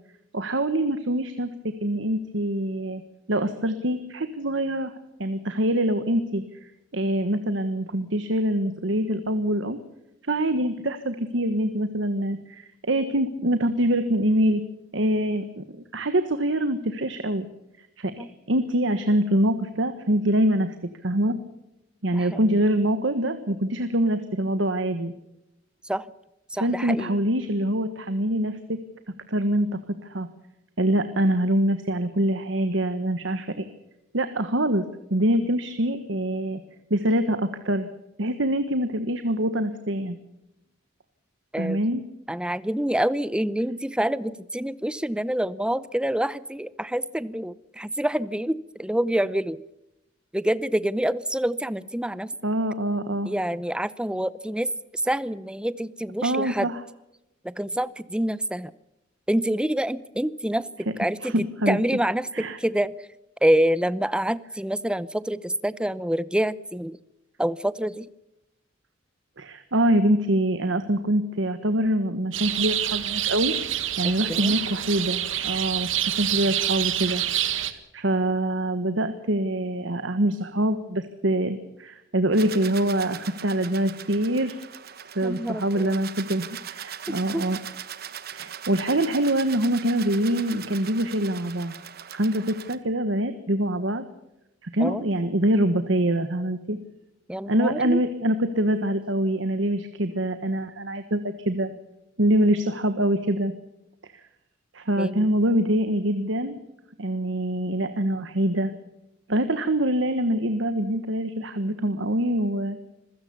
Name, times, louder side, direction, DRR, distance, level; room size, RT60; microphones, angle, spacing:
voice 1, 0.3-3.0 3.3-4.9 5.2-6.4 6.9-9.8 10.3-14.6 14.9-15.6 15.9-17.5 18.0-20.7 21.0-21.4 22.0-25.1 26.6-28.8 29.3-29.7 30.0-30.3 30.8-33.6 34.1-34.8 35.1-36.6 36.9-37.9 38.2-40.2 41.6-42.0 52.4-53.3 56.2-56.8 61.2-61.8 62.3-62.6 69.4-73.5 74.0-75.9 76.1-77.2 77.9-84.5 85.1-87.6 88.3-91.7 92.1-94.1 94.6-96.8 97.5-101.7 102.2-103.5 104.7-106.6 107.0-108.7 109.3-112.8, right 1 dB, 70° right, 10 dB, 1.4 m, -24 dB
voice 2, 26.5-27.1 41.5-41.8 42.3-49.6 50.3-52.3 53.3-54.7 55.0-56.7 57.4-58.7 59.3-60.7 61.0-61.3 61.7-62.9 63.4-67.0 67.4-68.1 74.0-74.5 85.2-85.9 87.1-87.4 94.8-95.1 97.3-98.0 105.0-105.3, right 1 dB, 5° right, 17 dB, 0.7 m, -26 dB
sound 1, 72.3-77.7, right 12 dB, 85° right, 1.8 m, -27 dB
sound 2, 82.3-92.8, right 9 dB, 55° right, 1.3 m, -40 dB
26.5 x 16.0 x 7.0 m, 0.91 s
head